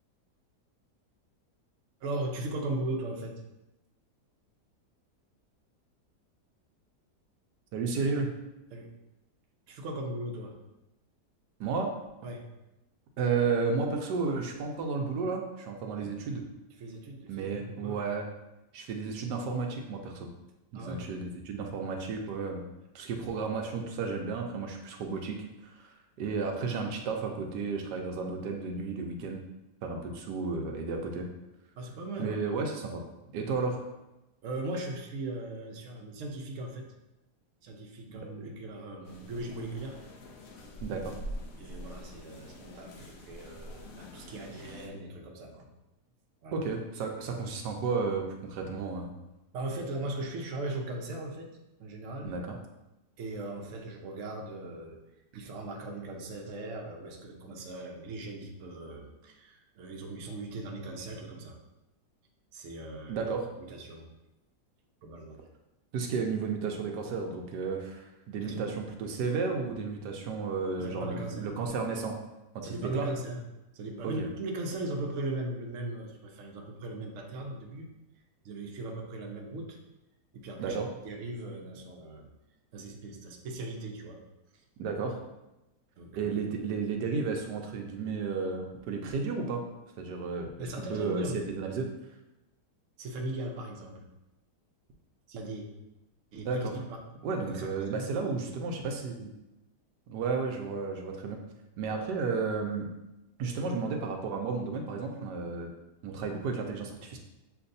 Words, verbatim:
Alors, tu fais quoi comme boulot, toi, en fait? Salut Cyril. Salut. Tu fais quoi comme boulot, toi? Moi, Ouais. euh, moi perso, euh, je suis pas encore dans le boulot là, je suis encore dans les études. Tu fais des études? Tu fais quoi Mais comme école? ouais, je fais des études d'informatique moi perso. Ah Des ouais? études, des études d'informatique, ouais. Tout ce qui est programmation, tout ça j'aime bien. Après moi je suis plus robotique. Et après j'ai un petit taf à côté, je travaille dans un hôtel de nuit les week-ends, faire un peu de sous, euh, aider à côté. Ah, c'est pas mal, hein? Mais ouais, c'est sympa. Et toi alors? Euh, moi, je suis euh, sur- un scientifique, en fait. Scientifique en moléculaire, euh, biologie moléculaire. D'accord. Et voilà, c'est euh, c'est mon taf. Je fais euh, bah, tout ce qui est A D N, des trucs comme ça, quoi. Ok, Voilà. ça, ça consiste en quoi euh, plus concrètement? Bah, en fait, là, moi, ce que je fais, je travaille sur le cancer, en fait, en euh général. D'accord. Et euh, en fait, je regarde euh, différents marqueurs du cancer, euh, où est-ce que, comment ça, les gènes qui peuvent, euh, euh, ils, ont- ils sont mutés dans les cancers, des trucs comme ça. C'est euh, les D'accord. mutations, globalement. Tout ce qui est au niveau de mutation des cancers, donc euh, des Excuse-moi. mutations plutôt sévères ou des mutations Ça euh, dépend genre du le, cancer. le cancer naissant quand Ça il dépend du déclare? cancer. Ça dépend. Ok, Mais tous les cancers, ils ont à peu près le même, le même, enfin, ils ont à peu près le même pattern au début. Ils avaient suivre à peu près la même route. Et puis après, chacun d'accord, dérive euh, dans son, euh, dans ses spé- sa spécialité, tu vois. d'accord. Donc, Et les, euh, les, les dérives, elles sont entre guillemets, euh, on peut les prédire ou pas? C'est-à-dire, euh, mais est-ce qu'on peut certainement, euh, oui, essayer de les analyser? c'est familial, par exemple. S'il y a des, des trucs qui s'expliquent D'accord. pas, Ouais, des donc cancers euh, bah, c'est là où cousins. justement, je sais pas si. Ouais, ouais, je vois, je vois très bien. Mais après, euh, justement, je me demandais par rapport à moi, mon domaine, par exemple, euh, on travaille beaucoup avec l'intelligence artificielle.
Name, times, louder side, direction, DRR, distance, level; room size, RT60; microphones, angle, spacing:
voice 1, 2.0-3.4 8.7-8.9 9.7-10.6 12.2-12.5 15.9-16.1 16.8-18.0 20.7-21.1 31.7-32.4 34.4-36.9 37.6-40.0 41.6-45.7 46.4-46.6 49.5-51.5 51.8-52.3 53.2-55.0 55.3-61.6 62.5-63.2 63.7-64.1 65.0-65.4 68.4-68.8 70.8-71.5 72.6-73.4 73.7-77.9 78.4-79.8 80.3-80.8 81.0-82.3 82.7-84.2 84.5-84.9 86.0-86.4 90.6-91.4 93.0-94.1 95.3-95.7 96.3-97.0 97.4-98.1, right 2 dB, 60° right, 1 dB, 0.9 m, -38 dB
voice 2, 7.7-8.3 11.6-11.9 13.2-16.4 17.3-18.3 18.7-20.3 20.7-22.6 22.9-29.4 29.8-31.3 32.2-33.0 33.3-33.8 38.4-38.5 40.8-41.2 46.5-49.1 52.2-52.6 63.1-63.5 65.9-72.2 72.5-73.1 74.0-74.3 80.6-80.9 84.8-85.2 86.1-89.6 90.0-91.9 96.3-96.7 97.2-99.3 100.1-101.4 101.8-102.9 103.4-105.7 106.0-107.2, right 4 dB, 80° right, 2 dB, 1.2 m, -33 dB
sound 1, 39.0-44.9, equal, 65° left, 0.9 m, -45 dB
7.1 x 2.6 x 2.6 m, 0.95 s
omnidirectional pair, 1.8 m